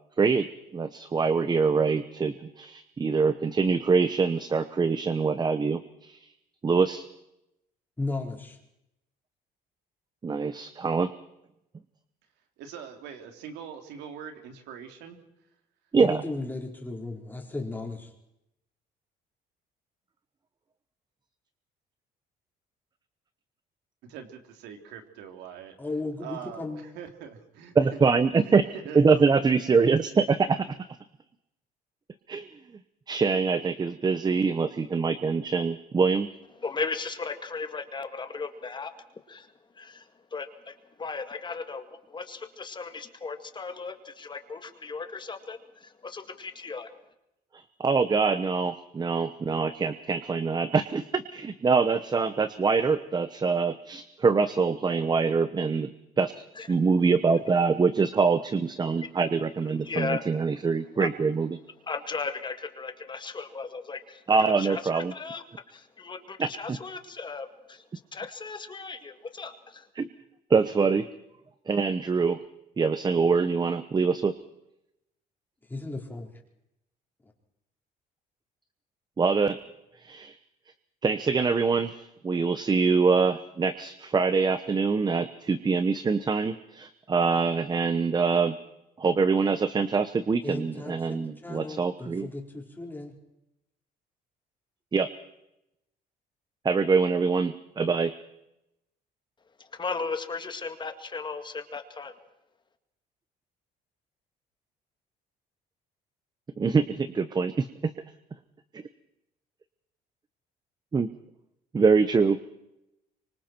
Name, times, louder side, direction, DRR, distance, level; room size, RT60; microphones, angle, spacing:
voice 1, 0.2-0.5 0.7-6.2 6.6-7.1 10.2-11.1 15.9-16.2 27.7-28.6 28.9-30.8 32.3-32.5 33.1-36.3 47.5-55.9 56.2-61.6 64.3-65.1 66.4-66.8 70.0-70.1 70.5-71.0 71.7-72.4 72.8-74.3 79.2-79.6 80.0-80.3 81.0-88.6 89.0-92.3 94.9-95.1 96.6-98.1 106.6-107.9 110.9-111.1 111.7-112.4, right 5 dB, 25° right, 12 dB, 1.0 m, -24 dB
voice 2, 8.0-8.6 16.0-18.1 25.8-26.8 75.7-76.3 90.4-93.2, left 2 dB, 10° left, 1 dB, 4.4 m, -35 dB
voice 3, 12.6-15.2 24.0-25.8 26.2-26.6 26.9-28.0 28.4-29.3, right 8 dB, 90° right, 5 dB, 3.4 m, -42 dB
voice 4, 36.6-38.9 39.3-46.9 56.6-56.7 59.0-59.1 59.9-60.5 61.0-61.1 61.9-67.9 68.1-69.9 99.6-102.1, left 4 dB, 25° left, 7 dB, 2.0 m, -36 dB
25.5 x 25.0 x 4.6 m, 0.85 s
cardioid pair, 110°, 17 cm